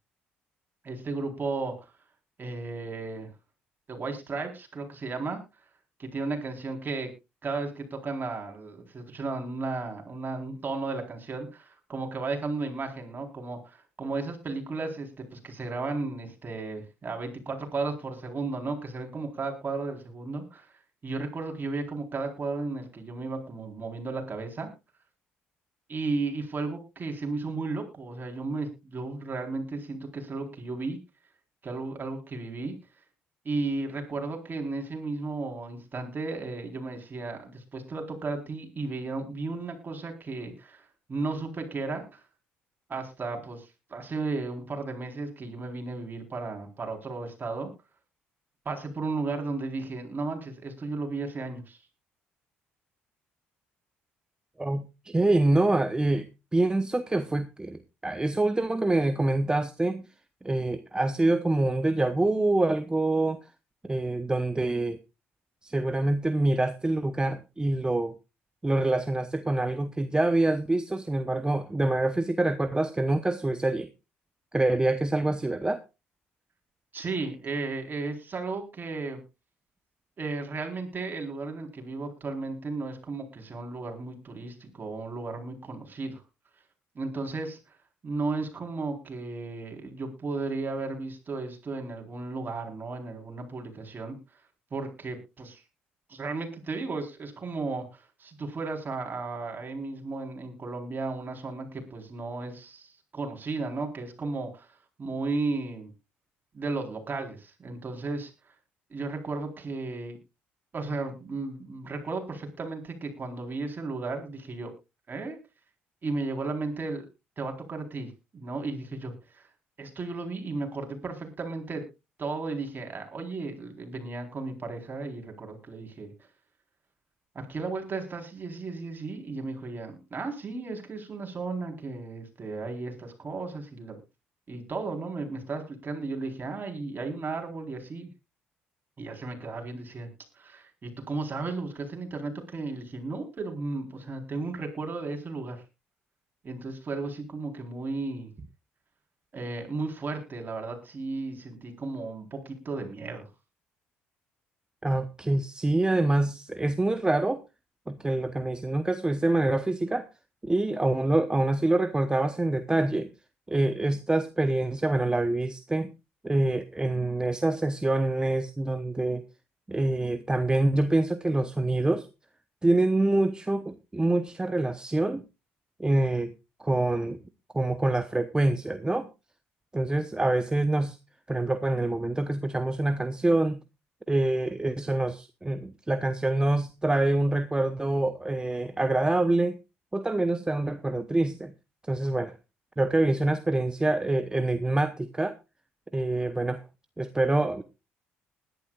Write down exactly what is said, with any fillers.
Este grupo eh, The White Stripes, creo que se llama, que tiene una canción que cada vez que tocan, a- se escucha una, una- un tono de la canción, como que va dejando una imagen, ¿no? Como, como esas películas, este, pues que se graban, este, a veinticuatro cuadros por segundo, ¿no? Que se ve como cada cuadro del segundo. Y yo recuerdo que yo veía como cada cuadro en el que yo me iba como moviendo la cabeza. Y, y fue algo que se me hizo muy loco, o sea, yo me, yo realmente siento que es algo que yo vi, que algo, algo que viví, y recuerdo que en ese mismo instante eh, yo me decía, después te va a tocar a ti, y veía, vi una cosa que no supe qué era, hasta pues hace un par de meses que yo me vine a vivir para, para otro estado, pasé por un lugar donde dije, no manches, esto yo lo vi hace años. Ok, no, ah, eh, pienso que fue que ah, eso último que me comentaste eh, ha sido como un déjà vu, algo eh, donde seguramente miraste el lugar y lo, lo relacionaste con algo que ya habías visto, sin embargo, de manera física recuerdas que nunca estuviste allí. Creería que es algo así, ¿verdad? Sí, eh, es algo que Eh, realmente el lugar en el que vivo actualmente no es como que sea un lugar muy turístico o un lugar muy conocido. Entonces, no es como que yo podría haber visto esto en algún lugar, ¿no? En alguna publicación, porque pues realmente te digo, es, es como si tú fueras a, a- ahí mismo en, en Colombia, a una zona que pues no es conocida, ¿no? Que es como muy de los locales. Entonces, yo recuerdo que, o sea, mm, recuerdo perfectamente que cuando vi ese lugar dije yo, ¿eh? Y me llegó a la mente el, te va a tocar a ti, ¿no? Y dije yo, esto yo lo vi y me acordé perfectamente de todo y dije, "Ah, oye, venía con mi pareja y recuerdo que le dije, aquí a la vuelta está así, así, así, así", y ella me dijo ya, ah, sí, es que es una zona que este, hay estas cosas y, la, y todo, ¿no? Me, me estaba explicando y yo le dije, ah, y hay un árbol y así, y ya se me quedaba viendo y decía, ¿y tú cómo sabes? ¿Lo buscaste en internet o qué? Y le dije, no, pero, mm, o sea, tengo un recuerdo de ese lugar. Entonces fue algo así como que muy, eh, muy fuerte, la verdad sí sentí como un poquito de miedo. Ok, sí, además es muy raro, porque lo que me dices, nunca estuviste de manera física y aún, lo- aún así lo recordabas en detalle. Eh, esta experiencia, bueno, la viviste eh, en esas sesiones donde eh, también yo pienso que los sonidos tienen mucho, mucha relación eh, con, como con las frecuencias, ¿no? Entonces, a veces nos, por ejemplo, pues, en el momento que escuchamos una canción, eh, eso nos, mm, la canción nos trae un recuerdo eh, agradable o también nos trae un recuerdo triste. Entonces, bueno, creo que es una experiencia eh, enigmática. Eh, bueno, espero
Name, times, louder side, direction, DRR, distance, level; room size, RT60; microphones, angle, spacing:
voice 1, 0.8-1.7 2.4-3.3 3.9-5.4 6.0-7.1 7.4-20.7 21.0-24.7 25.9-31.0 31.6-32.8 33.4-42.2 42.9-47.7 48.7-51.8 76.9-79.2 80.2-86.2 86.9-87.6 88.0-94.2 94.7-95.6 96.1-105.9 106.5-108.3 108.9-110.2 110.7-114.7 115.1-115.4 116.0-117.1 117.4-119.5 119.8-121.9 122.2-126.1 127.3-134.0 134.5-138.1 139.0-145.6 146.4-148.3 149.3-153.2, right 3 dB, 40° right, 3 dB, 4.1 m, -34 dB
voice 2, 54.6-56.3 56.5-60.0 60.4-63.4 63.8-65.0 65.6-68.1 68.6-73.9 74.5-75.8 154.8-157.4 157.9-160.0 160.4-163.1 163.5-165.9 166.2-169.2 169.7-172.1 172.6-175.2 175.8-176.3 176.6-177.2 177.5-179.1 179.7-181.0 181.3-183.6 184.1-189.6 189.9-191.5 191.9-192.3 192.8-195.3 195.9-196.6 197.0-197.6, right 2 dB, 15° right, 10 dB, 0.9 m, -26 dB
20.0 x 11.0 x 2.4 m, 0.26 s
hypercardioid pair, 60°, 5 cm